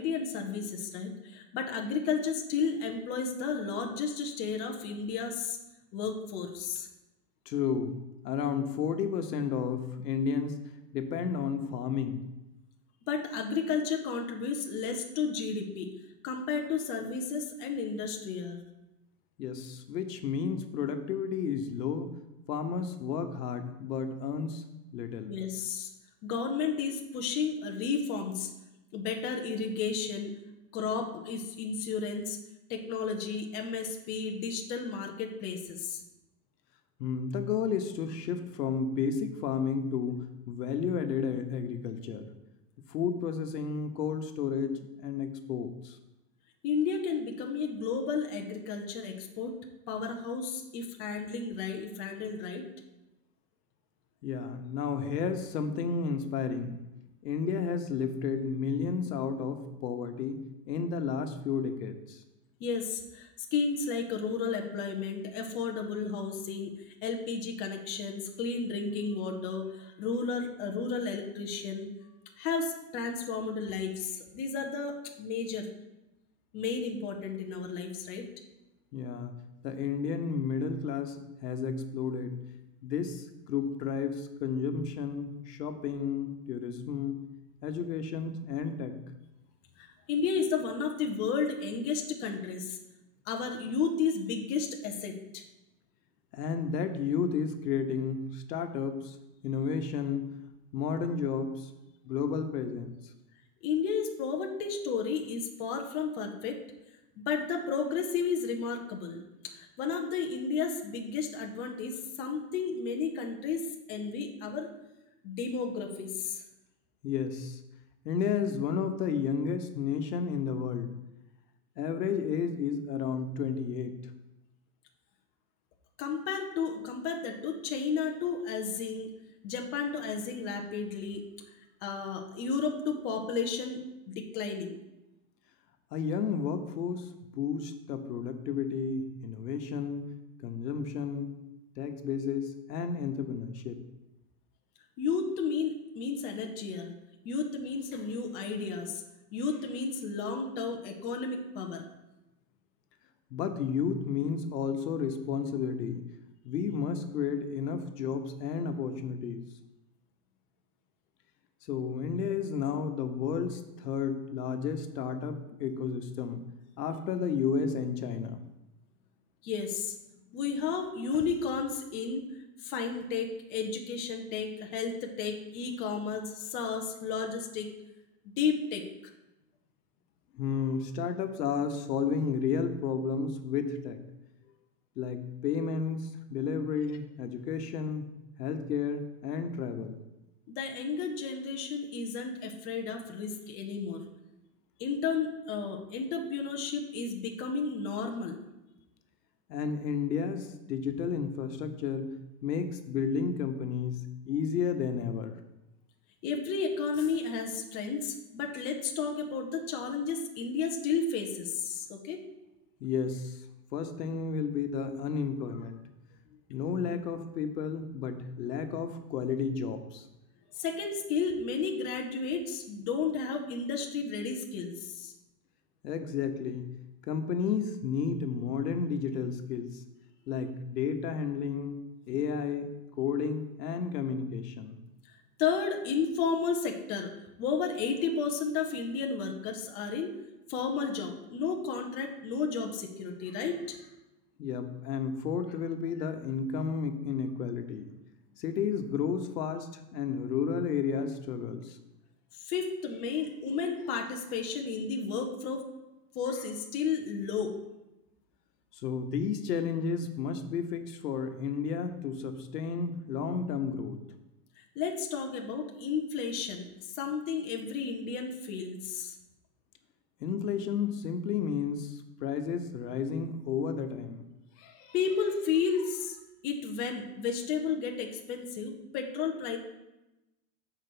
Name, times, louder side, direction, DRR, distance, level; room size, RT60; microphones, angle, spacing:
voice 1, 0.0-5.6 5.9-6.9 13.1-15.9 16.2-18.6 25.3-25.9 26.2-28.5 28.9-30.4 30.7-32.4 32.7-36.0 46.6-49.5 49.9-52.7 62.6-71.9 72.4-75.7 76.5-78.3 89.8-92.8 93.3-95.4 103.6-106.6 107.2-109.2 109.5-114.7 115.2-116.4 126.0-129.1 129.4-131.2 131.8-134.8 145.0-146.9 147.2-149.0 149.3-151.9 169.4-170.0 170.3-172.3 172.6-177.7 178.4-178.9 190.5-194.1 194.8-198.4 206.2-212.3 216.9-217.0 220.6-225.1 233.7-233.8 235.4-237.1 237.4-240.2 240.5-243.8 252.4-255.7 256.1-257.6 264.6-266.7 266.9-269.1 274.6-276.2 276.4-279.6, left 5 dB, 20° left, 2 dB, 0.4 m, -33 dB
voice 2, 7.5-8.0 8.2-10.6 10.9-12.2 19.4-22.1 22.5-24.6 24.9-25.3 37.0-42.3 42.9-46.0 54.2-56.8 57.2-62.2 78.9-79.4 79.6-82.3 82.8-87.2 87.6-89.0 96.3-99.2 99.4-100.3 100.7-101.7 102.0-103.0 117.0-117.6 118.0-120.9 121.8-124.1 135.9-140.1 140.4-141.3 141.8-143.8 153.3-156.1 156.4-159.4 161.7-166.4 166.8-168.4 180.3-184.0 185.0-188.1 188.4-190.0 199.5-202.1 202.4-205.4 212.8-213.4 213.7-215.8 216.5-220.0 225.8-226.7 227.1-229.8 230.3-231.8 232.1-232.7 233.0-234.8 244.4-247.9 248.4-251.8 258.8-264.0 270.2-274.2, left 6 dB, 80° left, 7 dB, 1.0 m, -32 dB
6.7 x 4.5 x 6.0 m, 0.97 s
supercardioid pair, 145°, 48 cm